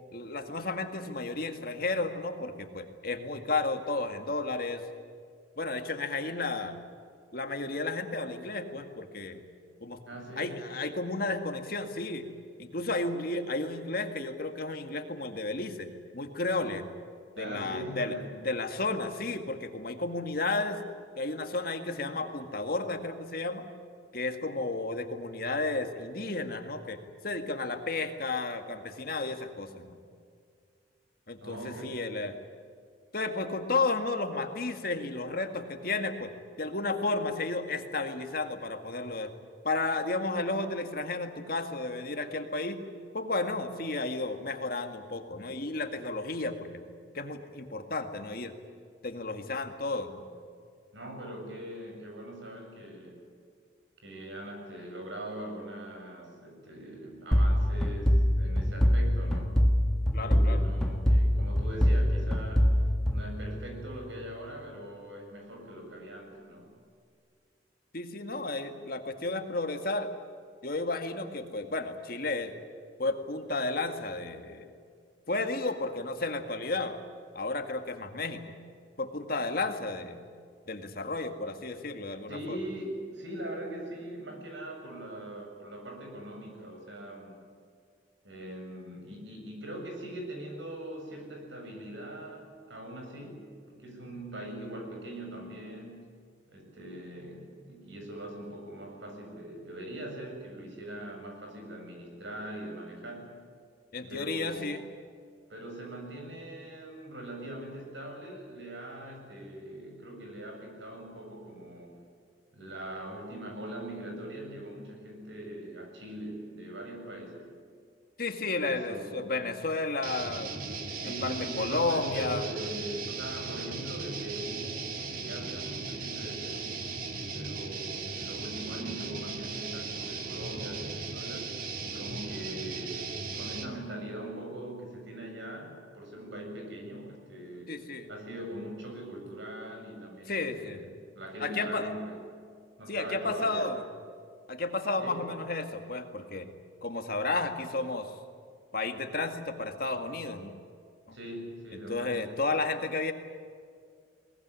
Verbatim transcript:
lastimosamente en su mayoría extranjeros, ¿no? Porque pues es muy caro, todo en dólares. Bueno, de hecho en esa isla la mayoría de la gente habla inglés, pues, porque como Ah, sí. hay, hay como una desconexión, sí. Incluso hay un, gli- hay un inglés que yo creo que es un inglés como el de Belice, muy creole, de Ah, la, sí. del- de la zona, sí, porque como hay comunidades, hay una zona ahí que se llama Punta Gorda, creo que se llama, que es como de comunidades indígenas, ¿no? Que se dedican a la pesca, campesinado y esas cosas. Entonces Ok. sí, el, eh, entonces pues con todos, ¿no? Los matices y los retos que tiene, pues de alguna forma se ha ido estabilizando para poderlo, para, digamos, el ojo del extranjero, en tu caso, de venir aquí al país, pues bueno, sí ha ido mejorando un poco, ¿no? Y la tecnología, porque que es muy importante, ¿no? Ir tecnologizando todo. No, pero qué, qué bueno saber que, que han este, logrado algunos avances en ese aspecto, ¿no? Claro, Que claro. no, que como tú decías, quizá no es perfecto lo que hay ahora, pero es mejor que lo que había antes, ¿no? Sí, sí, no, eh, la cuestión es progresar. Yo imagino que, pues, bueno, Chile fue punta de lanza de... Fue, digo, porque no sé en la actualidad. Ahora creo que es más México. Fue punta de lanza de, del desarrollo, por así decirlo, de alguna forma. Sí, sí, la verdad que sí, más que nada por la, por la parte económica, o sea, em, y, y- y creo que sigue teniendo cierta estabilidad aún así, porque es un país igual pequeño también, este, y eso lo hace un poco más fácil de, debería ser que lo hiciera más fácil de administrar y de manejar, En teoría, sí. pero, pero se mantiene relativamente estable, le ha, este, creo que le ha afectado un poco como las últimas olas migratorias, llegó mucha gente a Chile de varios países Sí, sí, y la- la- eso, Venezuela, en parte sí, Colombia. especialmente, o sea, por ejemplo, de Perú, que había mucha gente de Perú, pero en los últimos años llegó más gente exacto de Colombia, de Venezuela, y como que con esa mentalidad un poco que se tiene allá, por ser un país pequeño, este, Sí, ha sí. sido como un choque cultural y Sí, también sí. la gente Aquí ha, pa- sabe, no Sí, aquí sabe ha proceder. pasado, aquí ha pasado más o ¿Sí? menos eso, pues, porque como sabrás, aquí somos país de tránsito para Estados Unidos, ¿no? Sí, sí, de un Entonces, toda la gente que viene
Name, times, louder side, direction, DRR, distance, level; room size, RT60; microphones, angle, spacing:
voice 1, 0.1-4.8 5.6-6.8 7.3-9.4 9.8-10.0 10.4-12.3 12.6-16.9 17.4-18.2 18.4-20.8 21.2-23.6 24.1-27.0 27.2-30.0 31.3-32.4 33.1-36.3 36.6-39.3 39.6-42.8 43.1-46.8 47.1-48.5 49.0-50.2 60.1-60.7 67.9-70.1 70.6-72.5 73.0-74.7 75.3-77.0 77.3-78.5 79.0-80.2 80.7-82.6 103.9-104.8 118.2-122.5 131.9-132.0 137.7-138.1 140.3-140.8 141.4-141.9 142.9-143.8 144.5-146.5 146.8-148.1 148.7-150.5 151.1-151.2 151.7-153.1, left 3 dB, 50° left, 6 dB, 2.0 m, -32 dB
voice 2, 10.1-10.6 17.4-18.4 31.4-31.9 50.9-53.2 54.0-59.6 60.2-62.8 63.1-66.7 82.3-87.4 88.2-96.1 96.5-103.3 104.1-104.7 105.5-112.0 112.5-117.5 118.6-119.6 121.0-127.0 127.3-137.8 138.1-140.9 141.2-142.2 142.8-143.7 145.0-145.3 151.1-152.3, right 1 dB, 75° right, 2 dB, 7.3 m, -41 dB
sound 1, 57.3-63.9, equal, 5° left, 1.7 m, -25 dB
sound 2, 120.0-133.7, right 4 dB, 50° right, 2.4 m, -37 dB
22.0 x 20.0 x 9.8 m, 2.2 s
head